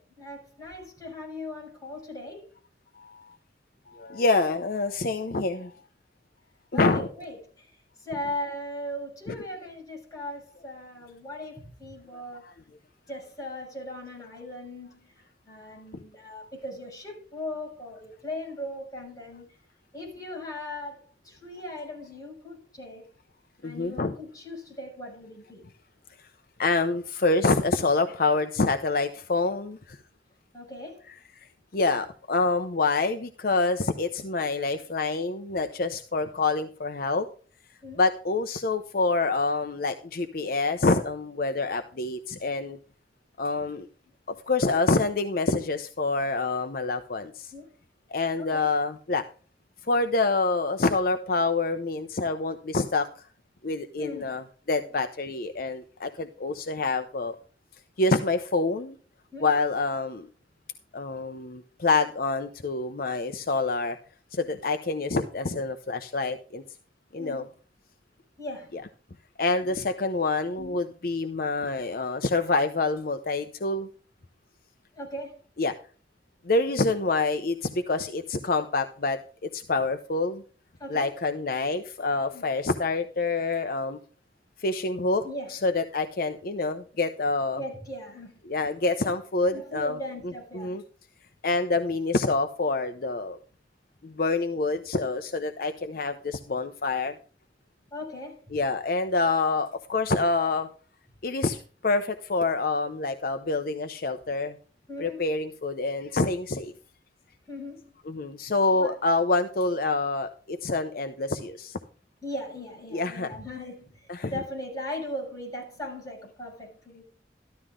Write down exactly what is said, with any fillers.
That's nice to have you on call today. Yeah, uh, same here. Okay, great. So today we are going to discuss uh, what if we were deserted on an island, and uh, because your ship broke or your plane broke, and then if you had three items you could take and you Mm-hmm. could choose to take, what would it be? Um, first, a solar-powered satellite phone. Okay. Yeah. Um, why? Because it's my lifeline, not just for calling for help, but Mm-hmm. also for um, like G P S, um, weather updates, and um, of course, I was sending messages for uh, my loved ones. And Okay. uh, yeah, for the solar power means I won't be stuck within Mm-hmm. a dead battery, and I could also have uh, use my phone while um, um, plug onto my solar so that I can use it as a flashlight. In, you Mm-hmm. know, Yeah. yeah. And the second one would be my uh, survival multi tool. Okay. Yeah, the reason why it's because it's compact but it's powerful, Okay. like a knife, uh, fire starter, um, fishing hook, Yeah. so that I can you know get uh Get, yeah. yeah get some The food. food Uh, and stuff, yeah. mhm. And a mini saw for the burning wood, so so that I can have this bonfire. Okay. Yeah, and uh, of course, uh, it is perfect for um like uh, building a shelter, Mm-hmm. preparing food, and staying safe. Mm-hmm. Hmm. So But uh, one tool, uh, it's an endless use. yeah, yeah, yeah, Yeah. yeah. Definitely. I do agree. That sounds like a perfect tool.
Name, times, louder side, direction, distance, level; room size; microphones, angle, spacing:
voice 1, 0.0-2.4 6.7-12.5 13.1-19.5 19.9-23.0 23.6-25.6 30.5-31.0 37.8-38.0 47.5-47.7 48.4-48.7 54.0-54.3 59.3-59.5 67.2-67.5 68.4-68.7 69.6-69.7 70.6-70.8 74.9-75.3 80.8-81.1 82.3-82.4 85.2-85.6 87.6-88.3 89.5-90.8 97.9-98.4 104.9-105.2 107.5-107.9 108.7-108.9 112.2-117.0, left 1 dB, 20° left, 6.4 m, -38 dB
voice 2, 3.0-3.3 3.9-5.7 6.7-7.1 9.3-9.4 12.4-12.5 23.6-24.1 26.6-30.0 31.4-31.5 31.7-37.3 38.0-42.8 43.4-43.9 44.3-47.5 48.1-49.2 49.9-53.1 53.6-57.4 58.0-59.0 59.4-60.3 60.9-64.0 64.3-66.6 67.1-67.4 68.7-68.8 69.4-73.9 75.6-75.7 76.5-80.4 80.9-84.0 84.6-85.2 85.5-87.6 88.5-89.9 90.5-90.8 91.4-93.4 94.0-97.1 98.5-100.7 101.2-104.5 105.0-106.7 108.1-111.8 112.9-113.4 114.1-114.3, left 3 dB, 55° left, 0.7 m, -27 dB
13.5 x 12.0 x 3.7 m
head